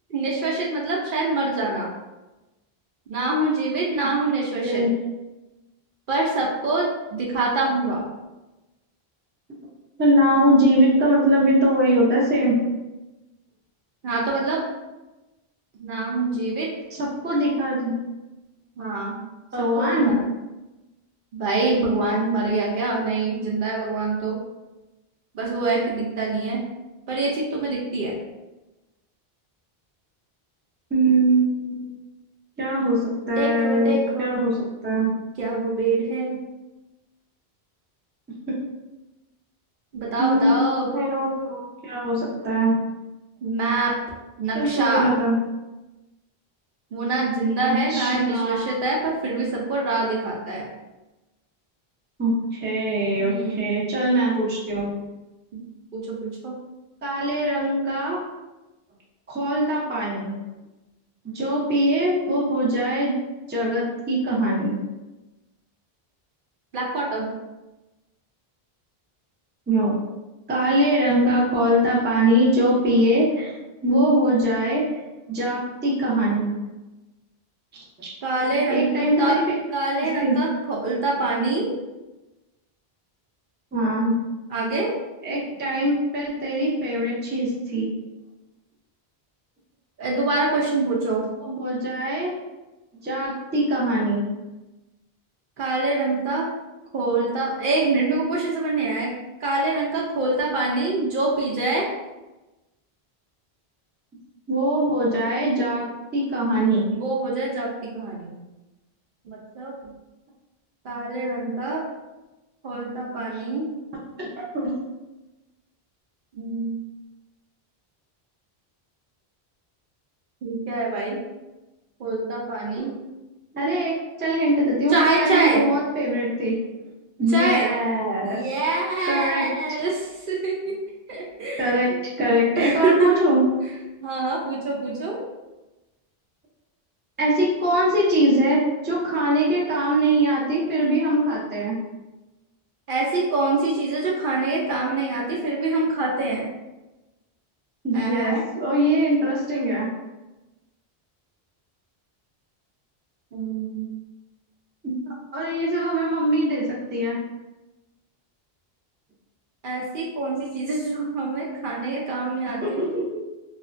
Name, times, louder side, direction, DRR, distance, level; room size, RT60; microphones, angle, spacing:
voice 1, 0.1-1.9 3.1-4.8 6.1-8.1 14.0-14.6 15.8-16.7 18.8-19.2 19.6-20.1 21.3-24.4 25.3-26.6 27.1-28.1 33.4-34.4 35.4-36.4 39.9-40.9 43.4-44.0 44.4-45.1 46.9-50.7 53.2-53.9 55.5-55.6 55.9-56.5 66.7-67.3 78.2-79.4 79.7-81.8 84.5-84.9 90.0-91.3 95.6-96.5 96.9-99.1 99.4-101.9 106.9-108.4 109.3-109.7 110.8-111.8 112.6-113.7 116.3-116.8 120.4-121.2 122.0-123.0 124.9-125.6 127.3-127.7 128.2-130.7 131.1-132.0 132.6-133.2 134.0-135.2 142.9-146.5 147.9-148.4 153.3-153.9 159.6-162.8, right 3 dB, 60° right, -3 dB, 0.7 m, -25 dB
voice 2, 4.6-4.9 10.0-12.6 16.9-18.0 19.5-20.1 30.9-31.9 32.6-34.6 34.8-35.1 38.5-38.6 40.2-42.7 44.5-45.4 47.6-48.7 52.2-55.1 57.0-58.2 59.3-60.3 61.2-63.1 63.5-64.8 69.7-70.0 70.5-73.5 73.8-75.0 75.3-76.5 78.0-78.1 78.7-79.6 80.0-80.4 83.7-84.2 85.2-87.9 91.4-92.4 93.0-94.3 104.5-105.8 106.1-106.8 114.2-114.3 123.5-123.9 124.2-126.6 127.2-128.4 129.0-129.8 131.6-133.4 137.2-141.8 147.8-149.9 154.8-156.6 156.9-157.2 162.6-163.2, right 1 dB, 15° right, -5 dB, 0.5 m, -22 dB
3.2 x 2.1 x 2.5 m, 1.1 s
omnidirectional pair, 1.0 m